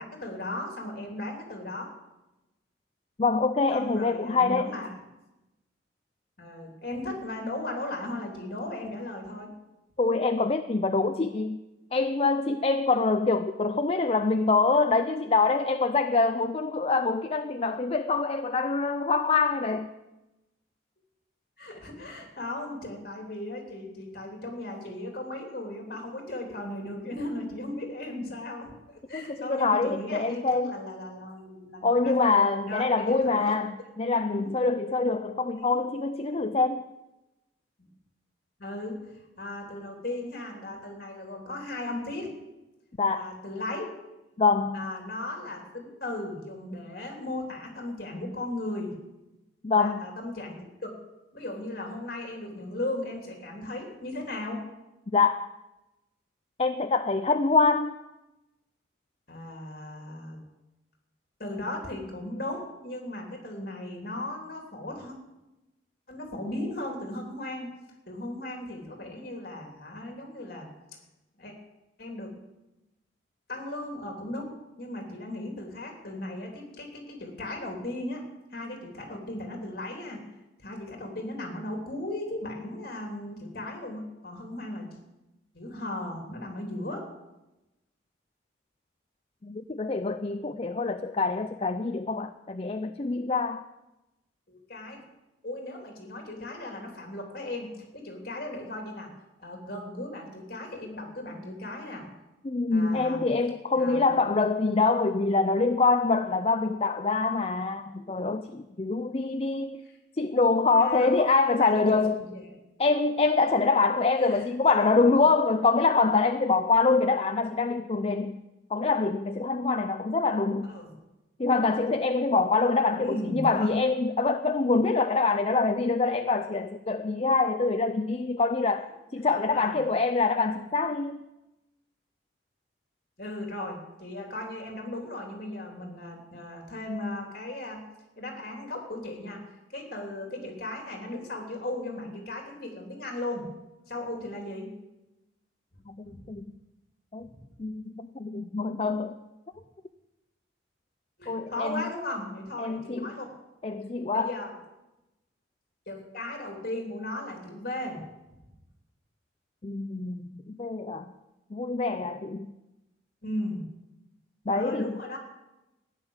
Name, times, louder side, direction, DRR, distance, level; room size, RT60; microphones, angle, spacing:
voice 1, 0.0-1.9 3.7-4.9 6.4-9.5 21.6-32.1 32.7-33.5 34.3-34.5 35.6-35.8 37.8-37.9 38.6-39.0 39.4-42.3 43.1-43.9 44.7-48.9 49.7-50.9 51.3-54.6 59.3-60.4 61.4-65.1 66.1-67.7 68.1-70.7 71.4-71.5 72.0-72.4 73.5-78.2 78.5-80.2 80.6-84.9 85.5-87.1 94.5-95.0 95.4-99.1 99.4-102.1 102.7-103.3 103.7-104.3 110.7-112.6 114.2-114.5 115.0-115.2 120.7-120.9 123.0-123.7 129.5-129.8 133.2-137.8 138.2-139.4 139.7-143.5 143.9-144.7 146.0-146.3 147.2-147.4 151.2-153.3 154.0-154.5 155.9-158.0 158.3-158.4 163.2-163.6 164.5-165.2, left 1 dB, 50° left, 2 dB, 3.2 m, -36 dB
voice 2, 3.2-4.7 10.0-11.6 11.9-19.9 29.1-30.8 31.8-36.8 43.0-43.3 44.4-44.9 49.6-50.0 55.1-55.5 56.6-57.9 89.4-93.6 102.4-109.8 110.2-112.2 112.8-118.4 118.7-120.8 121.4-131.2 145.9-146.5 147.1-147.3 147.6-149.2 151.3-151.9 152.6-153.1 153.6-154.3 159.6-161.1 161.5-162.5 164.5-165.0, left 4 dB, 30° left, 9 dB, 0.4 m, -25 dB
14.5 x 10.0 x 7.2 m, 0.99 s
head